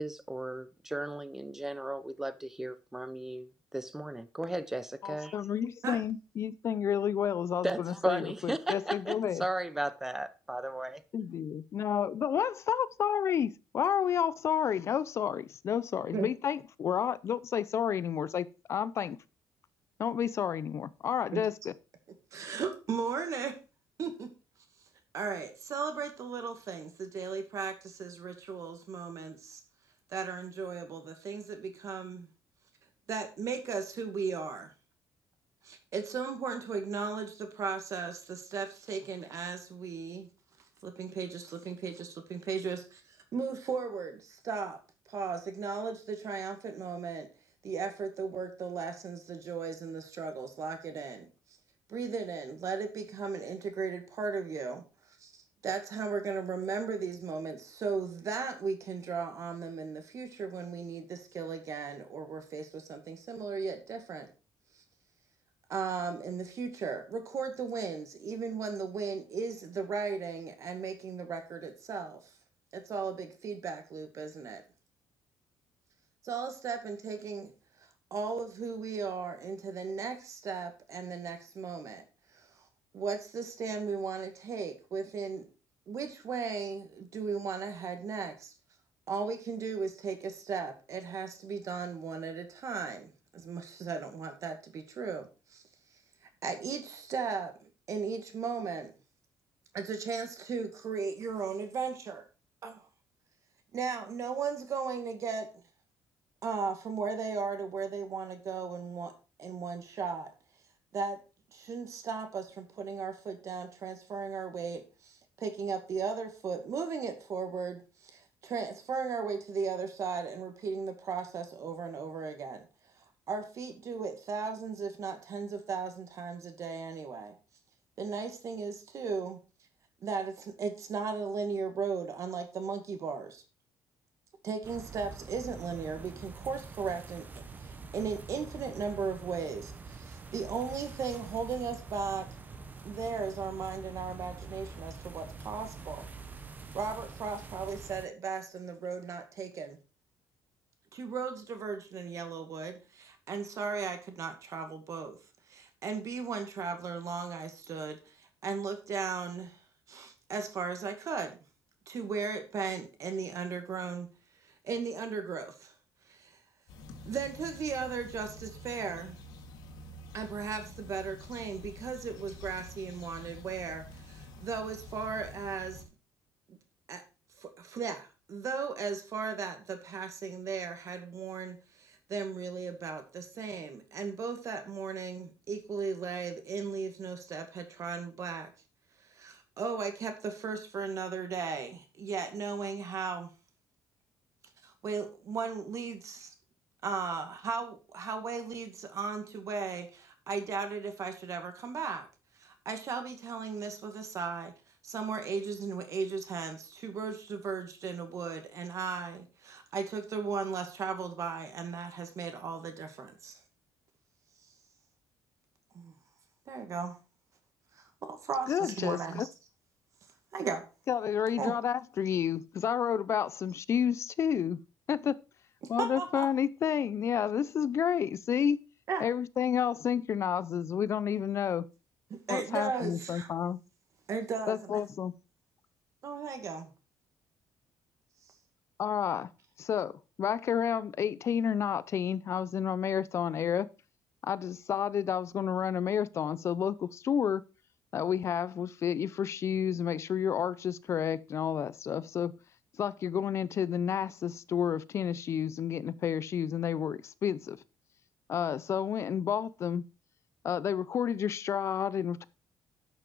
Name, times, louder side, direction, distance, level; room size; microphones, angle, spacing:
voice 1, 0.0-5.4 7.6-11.0, right 1 dB, 5° right, 0.7 m, -35 dB
voice 2, 5.0-9.4 11.1-19.2 20.0-21.5 218.5-219.3 220.9-224.6 224.9-225.2 225.7-228.6 229.0-231.6 232.3-233.6 234.5-235.1 238.8-239.3 239.6-239.9 240.2-243.7 244.2-247.4 247.9-252.3 252.8-257.6 258.3-259.8 260.4-262.2, left 8 dB, 40° left, 0.6 m, -30 dB
voice 3, 22.3-23.6 24.0-24.3 25.1-29.6 30.1-32.3 33.1-34.7 35.6-40.3 40.8-44.8 45.1-47.3 47.6-51.3 51.9-54.8 55.2-64.3 64.7-64.8 65.7-72.3 72.7-74.6 76.2-77.5 78.1-82.0 82.3-82.6 82.9-85.5 85.9-88.5 89.1-95.6 96.4-98.9 99.7-102.2 102.6-102.9 103.7-105.6 106.4-109.1 109.4-110.3 110.9-111.2 111.5-122.6 123.0-127.4 128.0-129.4 130.0-133.4 134.4-137.3 137.6-142.3 142.8-146.1 146.7-149.8 150.9-155.2 155.5-159.6 159.9-161.4 161.9-164.1 164.4-165.7 166.1-166.4 167.1-169.2 170.1-175.8 176.5-176.6 176.9-177.0 177.4-188.5 189.1-193.3 194.6-196.3 196.8-202.1 202.4-204.5 204.8-213.4 215.7-215.9 216.5-217.0 217.7-219.3 220.3-220.6 221.4-221.5 225.6-226.3 228.9-229.1 232.1-233.3 234.1-234.8 236.0-236.7, right 5 dB, 45° right, 2.2 m, -36 dB
sound 1, 134.6-148.1, right 4 dB, 25° right, 1.0 m, -46 dB
sound 2, 166.7-175.8, left 1 dB, 85° left, 2.1 m, -48 dB
11.5 x 6.2 x 4.6 m
cardioid pair, 145°, 7 cm